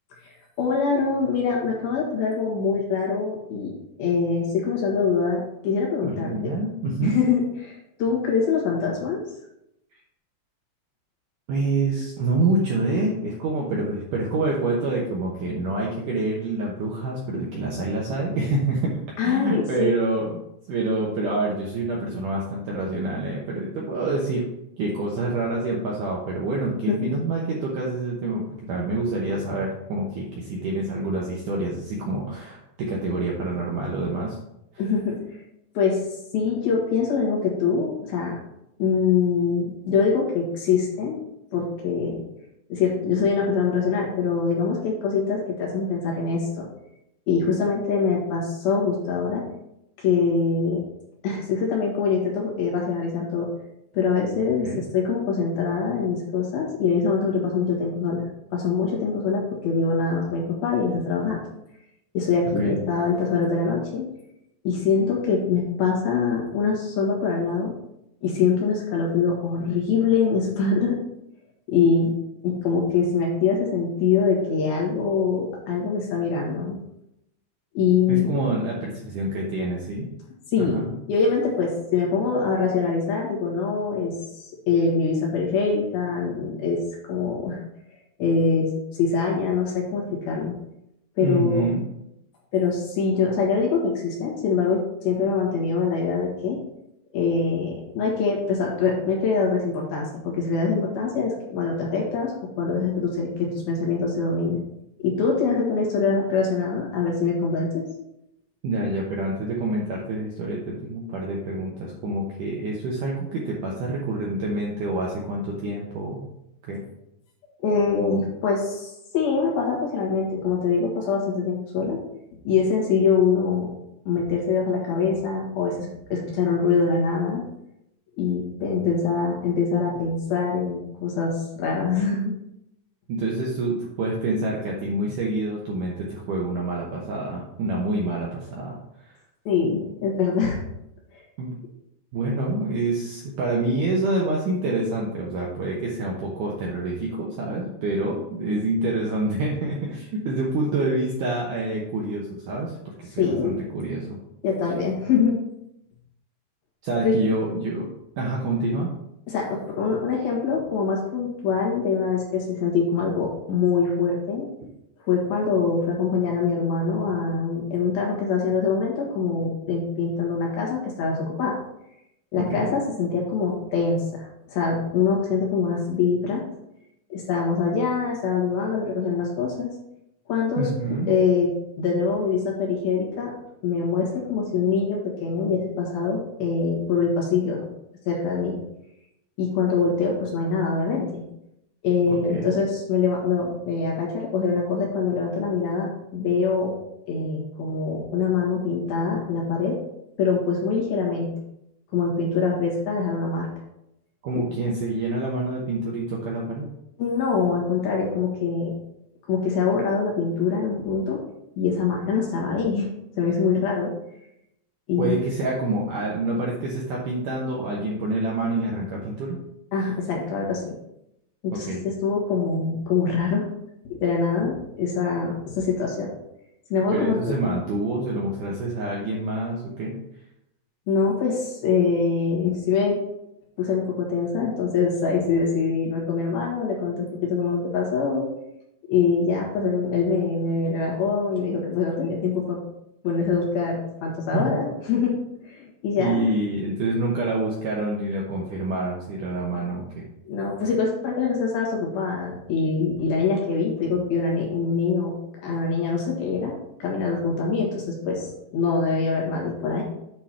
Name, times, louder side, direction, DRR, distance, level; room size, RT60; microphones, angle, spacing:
voice 1, 0.2-3.7 4.0-6.5 7.0-9.2 19.2-20.0 26.9-27.1 34.8-35.2 35.7-36.0 36.3-38.4 38.8-41.2 41.5-42.2 42.7-46.7 47.3-49.4 50.0-50.8 51.2-53.5 53.9-58.2 58.5-61.4 62.1-64.0 64.6-67.7 68.2-71.0 71.7-72.1 72.4-76.8 77.7-78.3 80.5-80.8 81.1-84.1 84.7-86.8 87.1-87.6 88.2-88.7 89.0-90.5 91.2-91.7 92.5-96.6 97.1-102.3 102.6-104.6 105.0-107.9 117.6-122.0 122.4-123.7 124.1-127.4 128.2-132.3 139.5-140.6 153.2-153.5 154.4-155.4 157.0-157.2 159.3-164.5 165.0-171.6 172.3-176.4 177.1-179.7 180.3-180.7 181.1-181.5 181.8-183.3 183.6-187.6 188.1-188.6 189.4-191.2 191.8-196.7 197.1-199.8 200.2-201.3 201.9-203.5 204.3-204.4 207.0-208.7 209.3-211.2 211.6-212.9 213.2-213.9 214.9-215.1 219.7-220.7 221.4-223.5 223.8-226.1 226.7-227.3 230.9-233.0 233.6-238.3 238.9-242.6 243.0-245.2 245.5-246.3 250.3-255.1 255.4-258.2 258.5-259.8, left 5 dB, 65° left, -2 dB, 3.2 m, -24 dB
voice 2, 6.0-7.2 11.5-20.4 20.7-24.5 24.8-34.4 54.6-54.8 62.6-62.8 78.1-80.1 80.6-80.9 91.2-91.8 108.6-116.3 116.7-116.8 133.1-138.8 139.0-139.1 141.4-141.5 142.1-154.2 156.8-157.9 158.2-158.9 172.4-172.7 180.6-181.1 192.1-192.5 204.2-206.7 215.0-219.4 221.5-221.8 226.8-229.9 244.3-244.5 246.0-250.0, right 2 dB, 70° right, -3 dB, 2.0 m, -27 dB
8.9 x 3.8 x 5.7 m, 0.82 s
omnidirectional pair, 4.9 m